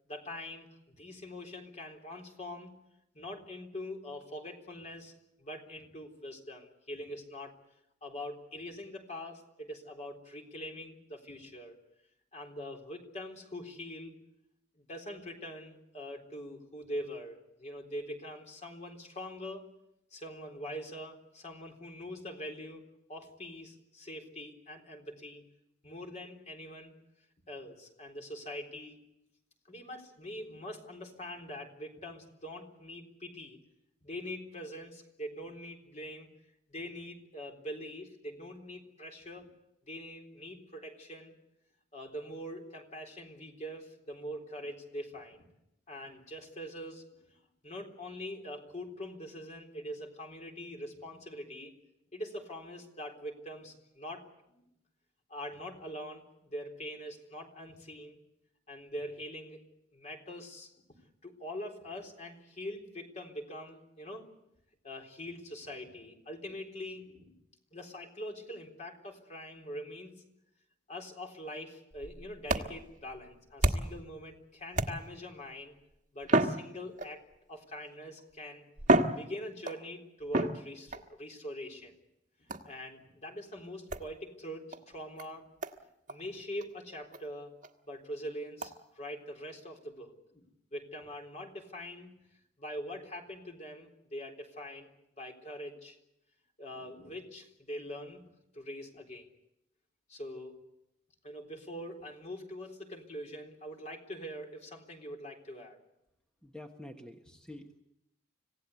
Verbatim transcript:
the time these emotion can transform not into uh, forgetfulness but into wisdom. Healing is not about erasing the past, it is about reclaiming the future. And the victims who heal doesn't return uh, to who they were. You know, they become someone stronger, someone wiser, someone who knows the value of peace, safety, and empathy more than anyone else. And the society, we must we must understand that victims don't need pity, they need presence. They don't need blame, they need uh, belief. They don't need pressure, they need protection. Uh, the more compassion we give, the more courage they find. And justice is not only a courtroom decision, it is a community responsibility. It is the promise that victims not are not alone, their pain is not unseen, and their healing matters to all of us. And healed victim become, you know, a healed society. Ultimately, the psychological impact of crime remains us of life, uh, you know, delicate balance. A single moment can damage a mind, but a single act of kindness can begin a journey toward rest- restoration. And that is the most poetic truth. Trauma may shape a chapter, but resilience write the rest of the book. Victims are not defined by what happened to them, they are defined by courage, uh, which they learn to raise again. So, you know, before I move towards the conclusion, I would like to hear if something you would like to add. Definitely. See,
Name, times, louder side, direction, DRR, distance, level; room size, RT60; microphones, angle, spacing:
voice 1, 0.1-2.7 3.1-5.1 5.4-7.6 8.0-11.8 12.3-14.2 14.8-19.7 20.1-22.8 23.1-25.4 25.8-26.9 27.5-29.0 29.7-33.6 34.0-36.3 36.7-39.5 39.9-41.3 41.9-45.4 45.9-47.0 47.6-51.7 52.1-54.7 55.3-58.2 58.7-59.6 59.9-60.7 61.2-64.2 64.8-67.3 67.7-70.2 70.9-75.7 76.1-77.2 77.5-78.6 79.1-81.9 82.6-85.5 86.1-87.5 87.9-90.4 90.7-92.1 92.6-94.9 95.2-96.0 96.6-98.2 98.5-99.3 100.1-100.6 101.2-105.8, equal, 40° left, 2 dB, 3.8 m, -43 dB
sound 1, 71.9-74.1 74.7-75.3 76.2-77.3 78.2-78.3 78.8-79.9 80.3-81.1 82.5-82.8 83.9-84.1 84.7-84.8 85.2-85.3 85.6-85.8 86.1-86.2 86.6-86.7 87.1-87.2 87.6-87.7 88.6-88.7, right 1 dB, 45° right, 1.5 m, -30 dB
voice 2, 106.4-107.8, left 1 dB, 5° left, 3 dB, 1.3 m, -48 dB
26.0 x 17.0 x 8.2 m, 0.86 s
head